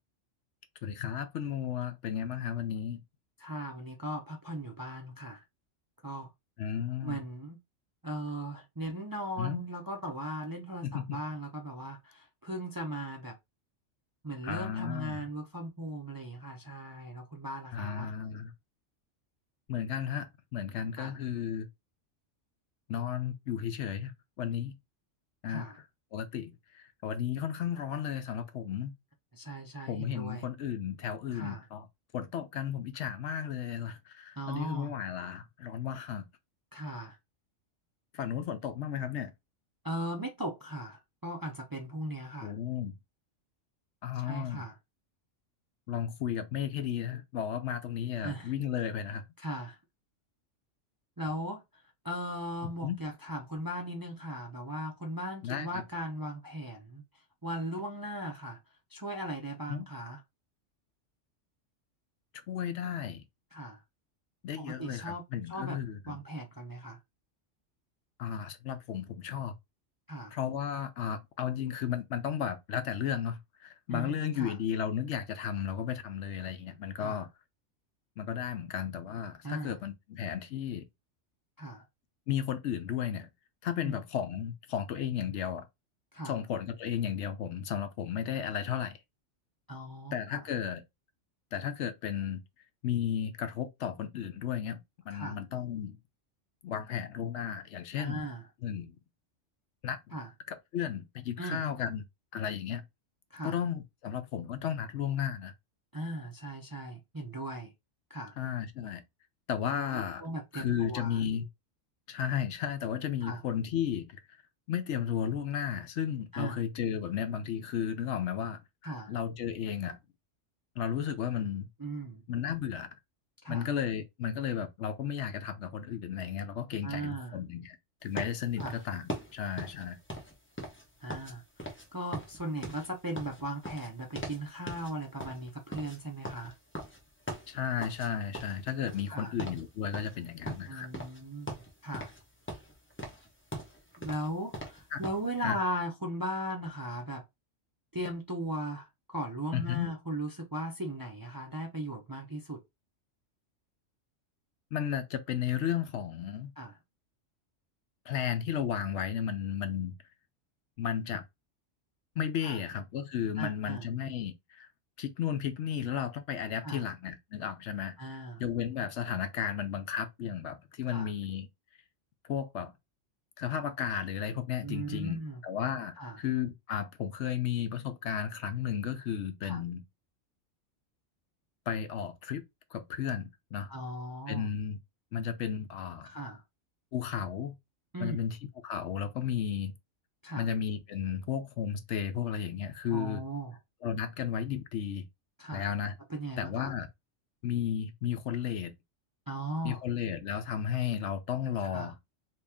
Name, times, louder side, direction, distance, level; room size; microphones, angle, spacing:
voice 1, 0.8-3.0 6.6-7.2 9.4-9.6 10.8-11.2 14.4-15.3 17.7-18.5 19.7-21.7 22.9-24.7 25.4-25.7 26.1-28.9 29.9-31.9 32.1-36.3 38.1-39.3 42.4-42.9 44.0-44.6 45.9-49.2 52.8-53.0 55.4-55.8 59.7-59.8 62.5-63.2 64.4-66.2 68.2-69.5 70.3-77.3 78.2-80.9 82.3-83.3 83.6-85.7 86.2-89.0 90.1-90.8 91.5-92.4 92.8-94.8 95.1-96.0 96.6-98.2 98.6-99.0 99.8-100.0 100.5-102.0 102.3-102.8 103.4-105.5 108.4-109.0 109.5-110.2 110.5-111.5 112.1-114.2 114.7-118.6 119.1-120.0 120.8-121.7 122.3-122.9 123.5-127.8 128.0-130.0 137.5-140.9 144.9-145.0 145.4-145.6 149.5-149.9 154.7-156.5 158.1-160.0 160.8-161.2 162.2-164.7 165.0-171.5 172.3-172.7 173.4-179.8 181.7-182.4 182.7-183.7 184.3-184.8 185.1-186.1 186.9-187.6 188.0-188.4 188.6-189.7 190.4-193.2 193.8-195.1 195.5-195.9 196.4-196.9 197.4-198.7 199.6-202.0, left 9 dB, 70° left, 0.9 m, -34 dB
voice 2, 3.4-5.4 6.0-6.3 7.0-7.6 8.0-13.3 14.2-18.1 21.0-21.2 25.5-25.8 29.3-30.5 31.3-31.6 34.4-34.9 36.7-37.2 39.8-42.6 44.1-44.8 48.2-48.5 49.4-49.8 51.2-51.6 52.0-57.0 57.4-58.6 58.9-60.2 63.5-63.8 64.6-65.8 66.1-67.0 70.1-70.4 73.9-74.6 77.0-77.2 79.4-79.8 81.6-81.8 83.8-83.9 86.1-86.4 89.7-90.4 95.1-95.4 98.0-98.5 100.1-100.3 101.4-101.6 103.3-103.6 105.9-107.7 108.1-108.4 109.8-111.2 113.2-113.4 116.3-116.6 118.8-119.1 121.8-122.2 123.4-123.7 126.8-127.4 128.6-128.8 131.0-136.5 139.1-139.4 140.7-142.1 144.0-147.2 147.9-152.6 156.6-156.8 162.4-162.6 163.4-163.9 166.6-166.9 168.0-168.4 170.9-171.1 174.6-175.4 176.0-176.2 179.5-179.6 183.7-184.5 186.0-186.4 187.9-188.2 190.2-190.5 192.9-193.6 195.4-195.7 196.1-196.8 199.3-199.8 201.6-201.9, right 1 dB, 25° right, 0.5 m, -38 dB
sound 1, 128.2-131.3 131.6-131.9 132.1-134.4 134.7-134.9 135.2-138.1 138.3-139.1 139.4-139.6 139.9-141.2 141.5-142.2 142.5-145.3, equal, 10° left, 0.8 m, -40 dB
3.0 x 2.8 x 3.4 m
omnidirectional pair, 1.3 m